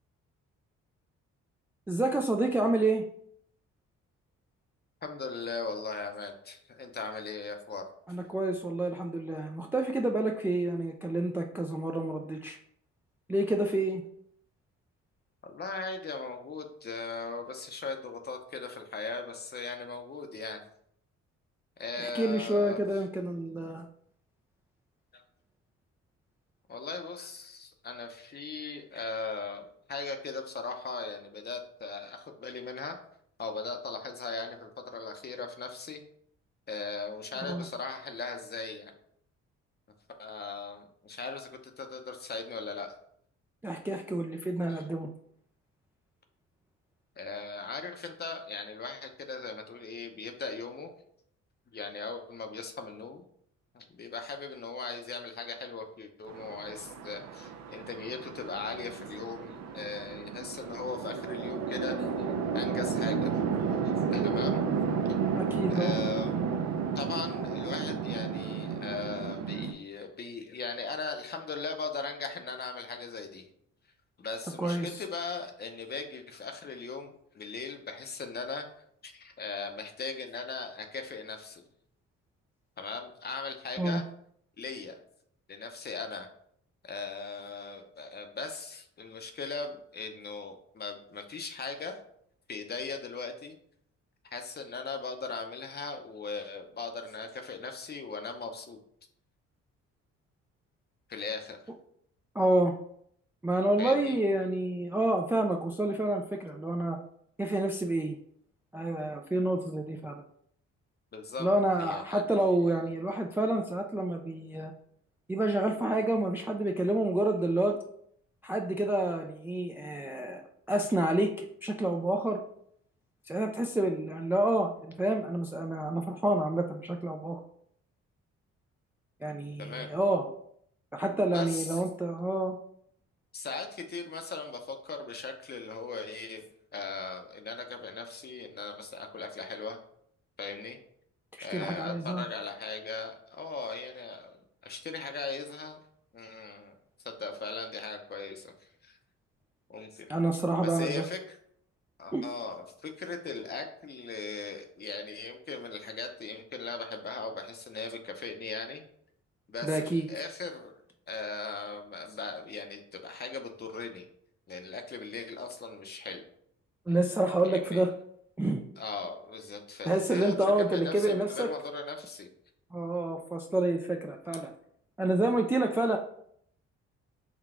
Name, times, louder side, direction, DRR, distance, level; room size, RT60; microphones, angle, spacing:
voice 1, 1.9-3.0 8.1-12.6 13.3-14.0 22.0-23.9 37.5-37.6 43.6-45.1 65.3-66.0 74.6-75.0 83.8-84.0 102.3-102.7 103.4-107.0 107.4-108.2 108.7-110.2 111.4-114.7 115.3-117.8 118.4-120.4 120.7-122.4 123.3-127.4 129.2-130.3 130.9-132.6 141.3-142.2 150.1-151.1 152.1-152.2 159.6-160.1 166.9-167.9 168.4-168.6 169.9-171.5 172.7-174.5 175.0-176.0, right 1 dB, 10° right, 3 dB, 0.3 m, -29 dB
voice 2, 5.0-8.2 15.4-20.6 21.8-22.8 25.1-25.2 26.7-33.0 33.4-36.0 36.7-38.9 40.2-43.0 44.7-44.8 47.2-50.9 51.7-53.2 53.7-62.3 62.5-63.3 63.7-64.6 65.7-66.4 66.9-73.5 74.2-78.7 79.0-81.6 82.8-84.0 84.6-85.0 85.5-86.3 86.8-92.0 92.5-93.5 94.3-98.8 101.1-101.6 103.8-104.2 111.1-111.5 111.8-112.4 129.6-129.9 131.3-131.8 133.3-139.8 140.4-140.8 141.4-144.4 144.6-145.8 146.1-149.0 149.7-150.1 150.6-151.4 152.0-158.8 159.5-160.8 161.1-164.1 164.5-166.2 167.4-167.9 168.8-172.3, left 4 dB, 35° left, 6 dB, 0.6 m, -39 dB
Chatter / Traffic noise roadway noise / Train, 56.3-69.7, right 6 dB, 65° right, 0.5 m, -32 dB
4.1 x 2.2 x 4.2 m, 0.67 s
cardioid pair, 90°, 30 cm